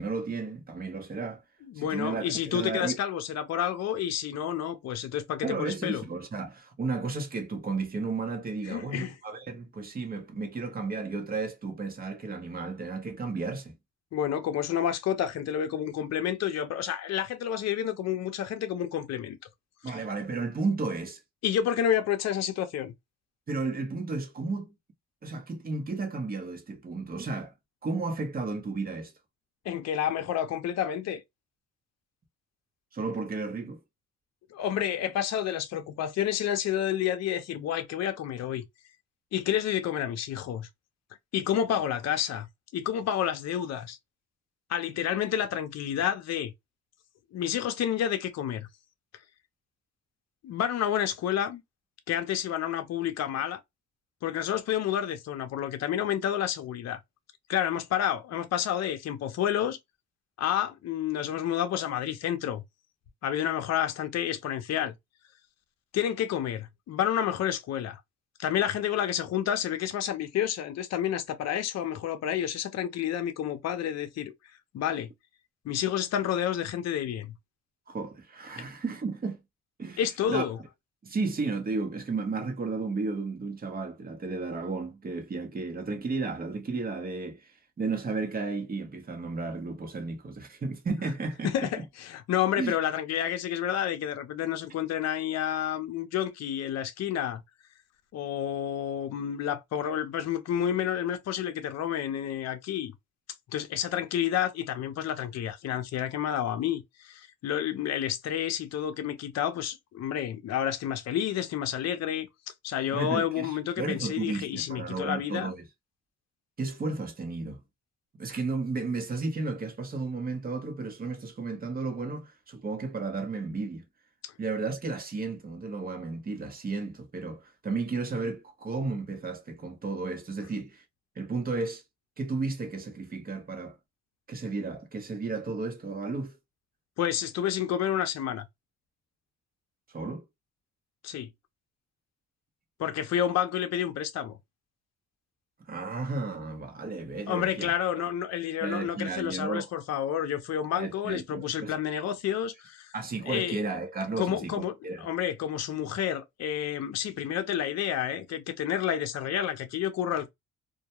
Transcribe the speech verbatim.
no lo tiene, también lo será. Si bueno, la, y si tú te quedas calvo será por algo, y si no, no, pues entonces ¿para qué claro, te pones pelo? Eso. O sea, una cosa es que tu condición humana te diga, bueno, a ver, pues sí, me, me quiero cambiar, y otra es tú pensar que el animal tenga que cambiarse. Bueno, como es una mascota, gente lo ve como un complemento, yo, o sea, la gente lo va a seguir viendo como mucha gente como un complemento. Vale, vale, pero el punto es... ¿Y yo por qué no voy a aprovechar esa situación? Pero el, el punto es, ¿cómo, o sea, ¿qué, ¿en qué te ha cambiado este punto? O sea, ¿cómo ha afectado en tu vida esto? En que la ha mejorado completamente. ¿Solo porque eres rico? Hombre, he pasado de las preocupaciones y la ansiedad del día a día de decir, guay, ¿qué voy a comer hoy? ¿Y qué les doy de comer a mis hijos? ¿Y cómo pago la casa? ¿Y cómo pago las deudas? A literalmente la tranquilidad de... Mis hijos tienen ya de qué comer. Van a una buena escuela, que antes iban a una pública mala, porque nos hemos podido mudar de zona, por lo que también ha aumentado la seguridad. Claro, hemos parado, hemos pasado de Cienpozuelos a... Nos hemos mudado pues a Madrid Centro. Ha habido una mejora bastante exponencial. Tienen que comer, van a una mejor escuela. También la gente con la que se junta se ve que es más ambiciosa, entonces también hasta para eso ha mejorado para ellos. Esa tranquilidad a mí como padre de decir, vale, mis hijos están rodeados de gente de bien. Joder. Es todo. No, sí, sí, no te digo, es que me, me ha recordado un vídeo de un, de un chaval de la tele de Aragón que decía que la tranquilidad, la tranquilidad de... de no saber qué hay, y empieza a nombrar grupos étnicos de gente. No, hombre, pero la tranquilidad que sí que es verdad de que de repente no se encuentren ahí a un yonki en la esquina, o la, pues muy menos, es menos posible que te roben eh, aquí. Entonces, esa tranquilidad, y también pues la tranquilidad financiera que me ha dado a mí, Lo, el estrés y todo que me he quitado, pues, hombre, ahora estoy más feliz, estoy más alegre. O sea, yo hubo un momento que pensé y dije, ¿y si me quito la vida? ¿Qué esfuerzo has tenido? Es que no, me, me estás diciendo que has pasado de un momento a otro, pero solo me estás comentando lo bueno, supongo que para darme envidia. Y la verdad es que la siento, no te lo voy a mentir, la siento, pero también quiero saber cómo empezaste con todo esto. Es decir, el punto es, ¿qué tuviste que sacrificar para que se diera, que se diera todo esto a la luz? Pues estuve sin comer una semana. ¿Solo? Sí. Porque fui a un banco y le pedí un préstamo. Ah, vale, vale. Hombre, que... claro, no, no, el dinero no, no crece en los árboles, por favor. Yo fui a un banco, les propuse el plan de negocios. Así cualquiera, eh, eh Carlos. Como, así como, cualquiera. Hombre, como su mujer. Eh, sí, primero ten la idea, eh, que, que tenerla y desarrollarla, que aquello ocurra al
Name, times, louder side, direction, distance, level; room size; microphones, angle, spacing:
voice 1, 0.0-1.4 1.8-3.0 5.4-13.7 19.8-21.2 23.5-24.7 25.2-27.5 27.8-29.1 32.9-33.8 77.9-79.4 79.8-80.0 80.3-80.5 81.0-87.4 87.8-91.7 92.6-92.8 112.9-113.5 113.8-115.6 116.6-117.6 118.2-123.8 124.4-130.8 131.2-131.8 132.2-133.8 134.3-136.4 139.9-140.2 145.7-147.7 148.6-149.7 150.7-151.7 152.9-155.1, right 3 dB, 30° right, 0.8 m, -33 dB
voice 2, 1.6-6.0 8.7-9.1 14.1-19.4 19.8-20.0 21.4-22.9 29.6-31.2 34.5-38.6 39.3-40.7 41.3-44.0 44.7-46.5 47.3-48.7 50.4-51.6 52.1-53.6 54.2-57.0 57.5-59.8 60.4-62.6 63.2-64.9 65.9-68.0 68.4-74.3 74.7-75.1 75.6-77.3 80.0-80.6 91.4-97.4 98.1-102.9 103.5-112.3 112.6-115.5 124.2-124.3 137.0-138.5 141.0-141.3 142.8-144.4 147.3-152.9 153.2-153.6 154.2-154.8 155.0-160.3, left 10 dB, 60° left, 0.6 m, -30 dB
2.2 x 2.1 x 2.8 m
cardioid pair, 90°, 30 cm